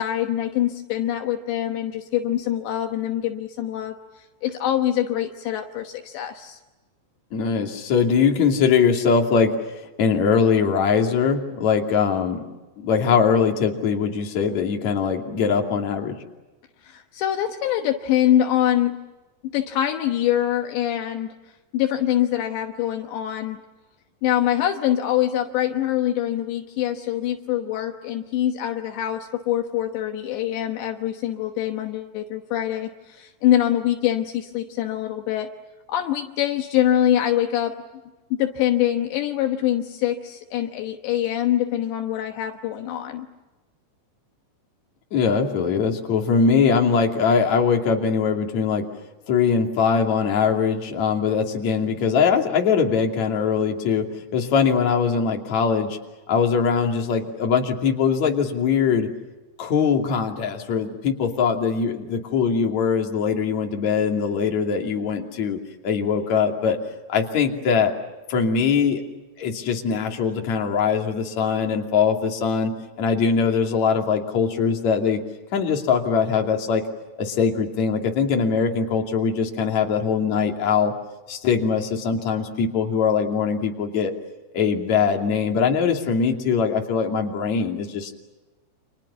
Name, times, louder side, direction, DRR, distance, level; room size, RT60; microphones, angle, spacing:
voice 1, 0.0-6.6 16.8-19.0 19.4-21.3 21.7-23.6 24.2-35.5 35.9-37.7 38.3-43.3, left 12 dB, 75° left, 5 dB, 3.3 m, -24 dB
voice 2, 7.3-9.6 10.0-12.4 12.8-16.2 45.1-48.9 49.3-56.0 56.3-59.1 59.6-66.8 67.1-67.9 68.3-69.0 69.4-72.7 73.0-75.2 75.5-76.8 77.2-80.9 81.3-84.1 84.5-88.1, left 6 dB, 45° left, 2 dB, 3.5 m, -21 dB
30.0 x 28.0 x 7.1 m, 1.1 s
omnidirectional pair, 5.3 m